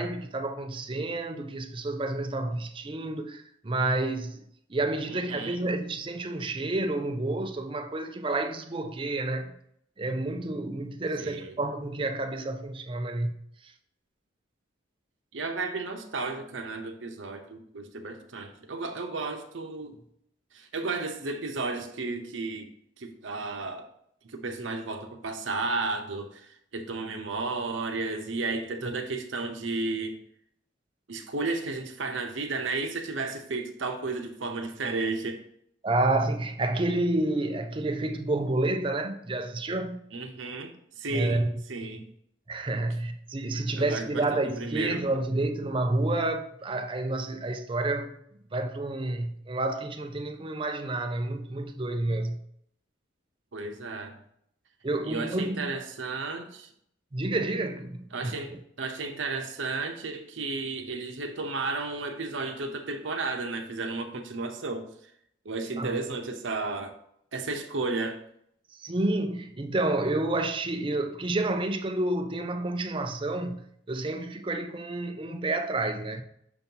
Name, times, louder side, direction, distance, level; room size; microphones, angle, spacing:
voice 1, 0.0-4.4 4.7-9.5 10.0-13.3 35.8-40.0 41.1-41.5 42.5-48.1 48.5-52.4 54.8-55.7 57.1-58.6 65.8-65.9 68.8-73.6 73.9-76.2, right 2 dB, 25° right, 0.5 m, -29 dB
voice 2, 5.1-5.6 11.2-11.6 15.3-20.0 20.5-22.7 23.0-23.9 24.2-30.2 31.1-35.4 40.1-41.4 41.7-42.1 43.8-45.1 53.5-54.2 55.0-56.7 58.1-64.9 65.4-66.9 67.3-68.2, right 3 dB, 80° right, 0.8 m, -33 dB
6.8 x 2.9 x 5.4 m
head